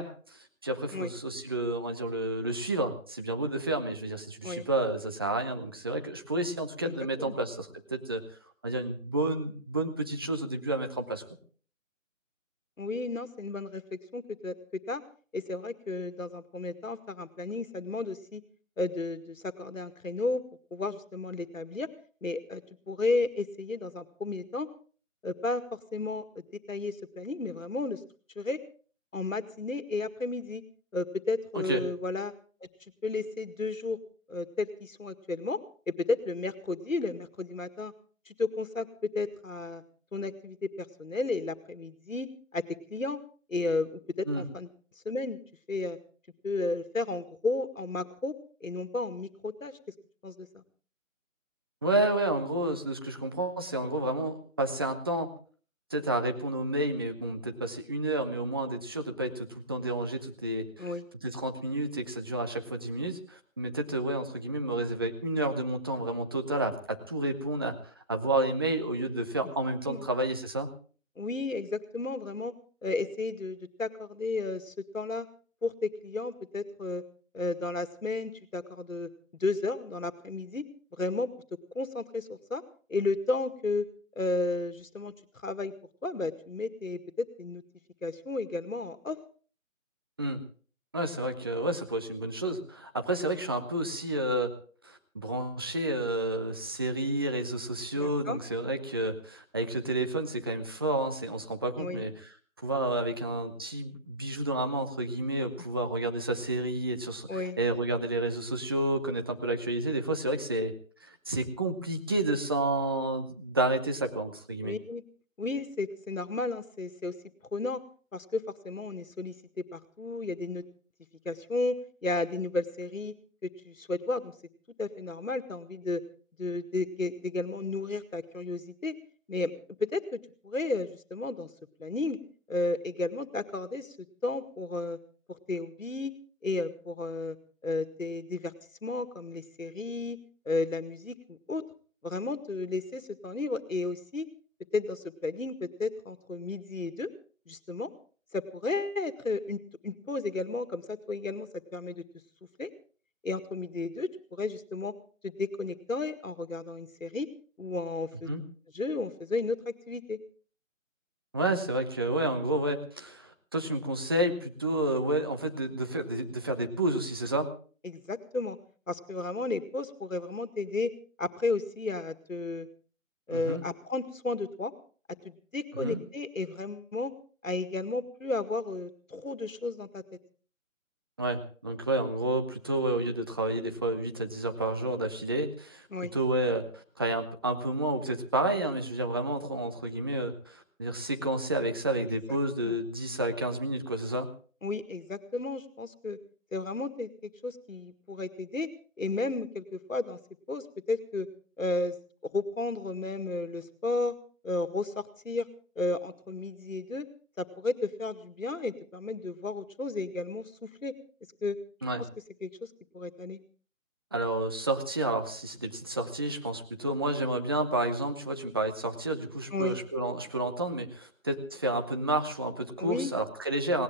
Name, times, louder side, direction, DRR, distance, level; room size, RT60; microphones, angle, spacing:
voice 1, 0.0-8.2 8.6-11.2 31.5-31.8 44.3-44.4 51.8-55.3 55.9-60.9 61.2-70.7 90.2-90.4 90.9-94.5 94.8-102.3 102.6-110.7 111.0-114.8 158.3-158.4 161.3-167.5 173.3-173.6 175.8-176.0 181.2-185.9 186.1-194.3 211.8-212.0 214.1-223.8, right 1 dB, 20° right, 6 dB, 0.9 m, -30 dB
voice 2, 6.8-7.4 12.8-14.6 14.9-15.0 15.3-18.4 18.8-20.4 20.7-21.9 22.2-24.7 25.2-28.0 28.4-28.6 29.1-30.6 30.9-32.3 33.0-34.0 34.3-35.6 35.9-37.9 38.3-38.9 39.1-39.8 40.1-42.3 42.5-42.6 42.9-43.2 43.5-44.7 45.1-45.4 45.7-46.0 46.4-48.3 48.6-49.7 50.2-50.6 60.8-61.1 69.9-70.1 71.2-72.5 72.8-75.3 75.6-77.0 77.3-79.1 79.4-80.6 80.9-81.3 81.7-82.6 82.9-83.9 84.2-85.1 85.4-85.7 86.0-87.6 88.0-89.2 97.9-98.4 101.8-102.0 107.3-107.6 114.6-115.0 115.4-117.1 117.5-117.8 118.1-120.7 121.3-121.7 122.0-123.1 123.4-124.3 124.8-126.0 126.4-128.9 129.3-129.5 129.9-131.5 131.8-132.2 132.5-135.0 135.3-136.1 136.4-137.4 137.6-138.5 138.8-140.2 140.5-141.6 142.0-144.3 144.7-147.1 147.5-147.9 148.3-152.0 152.6-152.7 153.2-154.9 155.2-157.3 157.6-158.3 158.7-160.2 167.8-168.6 168.9-170.9 171.2-172.7 173.3-174.7 175.2-177.1 177.4-180.0 185.9-186.1 192.3-192.8 194.6-196.2 196.5-198.7 199.0-200.2 200.5-201.3 201.6-202.0 202.2-204.1 204.4-205.5 205.8-207.1 207.4-210.9 211.4-211.6 212.4-212.5 212.9-213.4 219.5-219.8 222.8-223.1, left 3 dB, 70° left, 12 dB, 2.0 m, -33 dB
19.0 x 18.5 x 3.7 m, 0.40 s
figure-of-eight pair, 155°, 40 cm